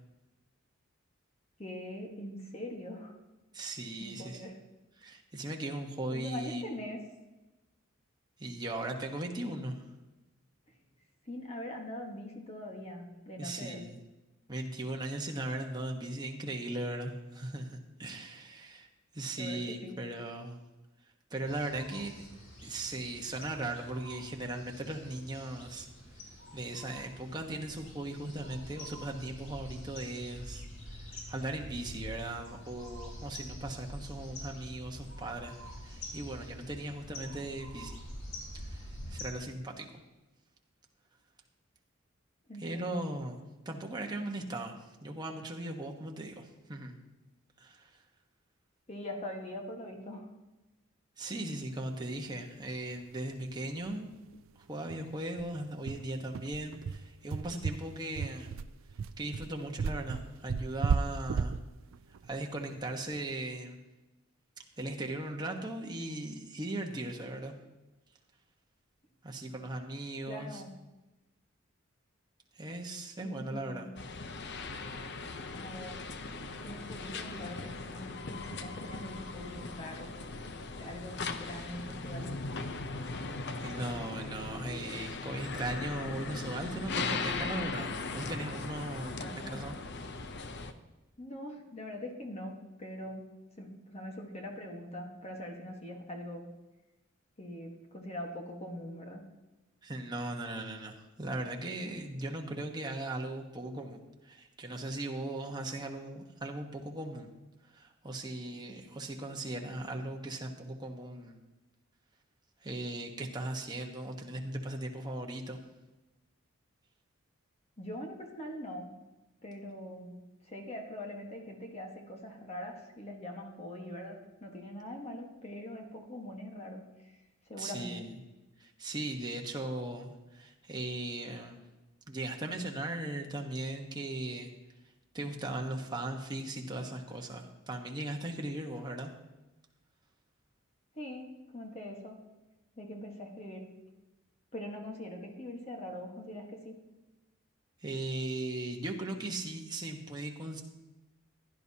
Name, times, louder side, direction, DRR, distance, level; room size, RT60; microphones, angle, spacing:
voice 1, 1.6-3.1 4.0-4.6 6.1-7.0 11.2-13.8 19.4-19.9 42.5-43.0 48.9-50.3 70.3-70.7 73.2-73.9 75.6-76.0 76.6-80.1 80.8-82.3 89.2-89.6 91.2-93.3 93.6-96.5 97.4-99.2 108.5-108.8 117.8-118.9 119.4-120.2 120.4-127.2 127.5-128.1 140.9-142.2 142.8-143.7 144.5-146.8, left 1 dB, 30° left, 1 dB, 1.4 m, -43 dB
voice 2, 3.5-4.4 5.0-6.7 8.4-9.8 13.4-14.0 14.5-18.9 19.1-20.6 21.3-22.3 22.6-25.9 26.5-30.6 31.0-35.6 35.8-38.0 38.7-40.0 42.6-43.4 43.6-47.0 47.6-47.9 51.2-54.1 54.7-58.5 59.2-61.5 62.2-63.8 64.8-67.5 69.2-70.6 72.5-73.9 83.6-89.8 99.8-104.0 104.2-107.3 107.7-111.4 112.6-115.6 127.6-128.1 128.6-131.6 132.1-134.5 135.1-139.1 147.8-150.6, right 1 dB, 20° right, 2 dB, 1.2 m, -38 dB
sound 1, 21.4-39.3, equal, 75° left, 3.7 m, -46 dB
sound 2, 53.0-53.1 53.4-53.5 53.8-54.0 54.3-54.4 54.9-63.3, right 5 dB, 70° right, 0.4 m, -35 dB
sound 3, 74.0-90.7, left 3 dB, 55° left, 0.7 m, -39 dB
15.5 x 11.0 x 2.9 m, 1.1 s
head